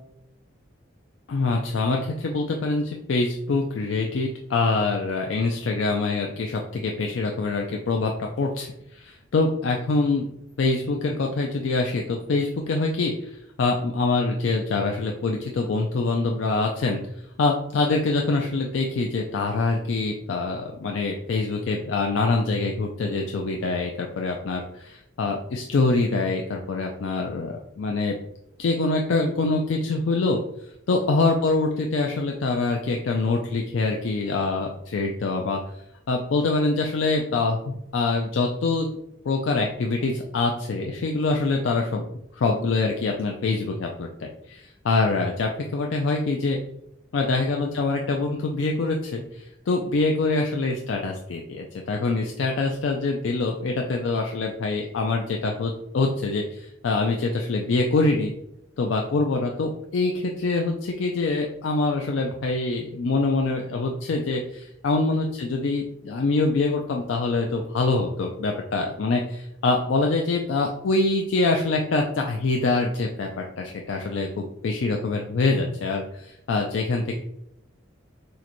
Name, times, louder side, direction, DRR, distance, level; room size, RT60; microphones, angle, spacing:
voice 1, 1.3-10.3 10.6-13.3 13.6-17.0 17.4-28.1 28.6-30.4 30.9-35.6 36.1-38.9 39.3-42.0 42.3-46.6 47.1-58.3 58.8-77.2, left 3 dB, 70° left, 2 dB, 0.4 m, -25 dB
6.2 x 2.1 x 3.0 m, 0.83 s
head